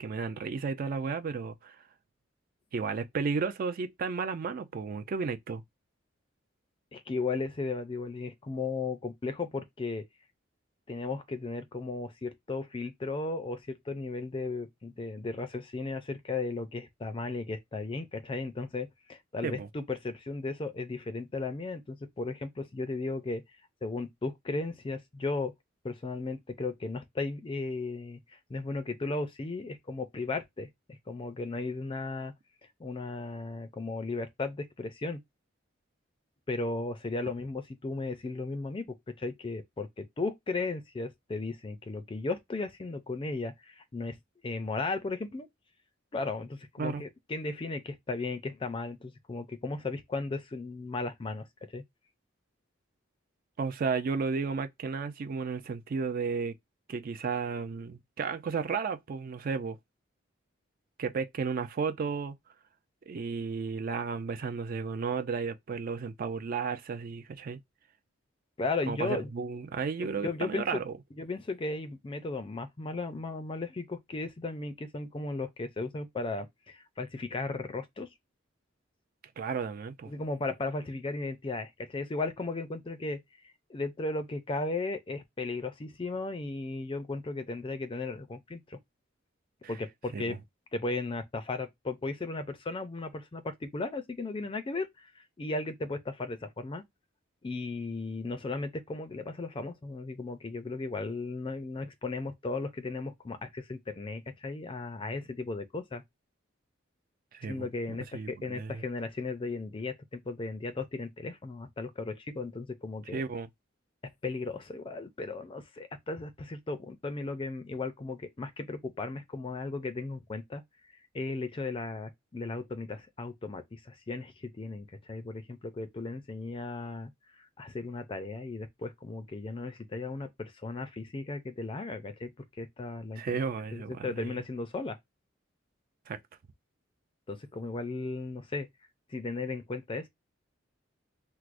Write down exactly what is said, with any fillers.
que me dan risa y toda la weá, pero igual es peligroso si está en malas manos, pues, weón. ¿Qué opinas tú? Es que igual ese debate igual es como complejo porque tenemos que tener como cierto filtro o cierto nivel de, de, de raciocinio acerca de lo que está mal y que está bien, ¿cachai? Entonces, tal Sí, vez pues. tu percepción de eso es diferente a la mía. Entonces, por ejemplo, si yo te digo que según tus creencias, yo personalmente creo que no está, ahí, eh, no es bueno que tú lo sí, es como privarte, es como que no hay una, una como libertad de expresión. Pero sería lo mismo si tú me decís lo mismo a mí, pues, ¿cachai? Que porque tus creencias te dicen que lo que yo estoy haciendo con ella no es eh, moral, por ejemplo. Claro, entonces como Claro. que, ¿quién define qué está bien, qué está mal? Entonces como que, ¿cómo sabéis cuándo es en malas manos, ¿cachai? O sea, yo lo digo más que nada así como en el sentido de que quizá mm, que hagan cosas raras, pues, no sé, pues, que pesquen una foto y la hagan besándose con otra y después lo usen para burlarse así, ¿cachai? Claro, y Como para yo, hacer boom. Ahí yo creo que yo, está yo medio pienso, raro. yo pienso que hay métodos más, mala- más maléficos que ese también, que son como los que se usan para falsificar rostros. Claro, también, pues. Así como para, para falsificar identidades, ¿cachai? Eso igual es como que encuentro que dentro de lo que cabe es peligrosísimo y yo encuentro que tendría que tener algún filtro, porque, Sí, pues. porque te pueden estafar, pu- puede ser una persona, una persona particular, así que no tiene nada que ver, y alguien te puede estafar de esa forma. Y no solamente es como que le pasa a los famosos, ¿no? Así como que yo creo que igual no, no exponemos todos los que tenemos como acceso a internet, ¿cachai? A, a ese tipo de cosas. Sí, Siendo pues. que en No, estas, sí, ge- en estas porque- generaciones de hoy en día, estos tiempos de hoy en día, todos tienen teléfono, hasta los cabros chicos, entonces como sí, que pues. es peligroso igual, pero no sé, hasta, hasta cierto punto a mí lo que igual como que más que preocuparme es como algo que tengo en cuenta, eh, el hecho de la, de las automatiz- automatizaciones que tienen, ¿cachai? Por ejemplo, que tú le enseñas a hacer una tarea y después como que ya no necesitas a una persona física que te la haga, ¿cachai? Porque esta, la Sí, inteligencia pues, eso artificial te lo igual termina ahí. haciendo sola. Exacto. Entonces como igual, no sé, si tener en cuenta eso.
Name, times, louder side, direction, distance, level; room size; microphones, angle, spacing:
voice 1, 0.0-1.8 2.7-5.6 19.4-19.7 46.8-47.1 53.6-56.5 56.9-59.8 61.0-62.4 63.1-67.6 68.9-70.9 79.4-80.1 89.6-89.7 90.1-90.4 107.3-107.7 108.1-108.8 113.1-113.5 133.2-134.4 136.1-136.2, right 5 dB, 45° right, 0.3 m, -33 dB
voice 2, 6.9-10.0 10.9-23.4 23.8-25.5 25.8-32.3 32.8-35.2 36.5-44.2 44.4-45.5 46.1-51.8 68.6-69.3 70.0-70.8 71.2-78.1 80.1-83.2 83.4-88.8 89.7-90.4 90.7-95.1 95.4-96.8 97.4-106.0 107.4-113.2 114.2-120.6 121.1-132.3 132.6-133.4 133.7-135.0 137.3-138.7 139.1-140.1, left 3 dB, 25° left, 0.4 m, -36 dB
4.5 x 2.0 x 2.5 m
head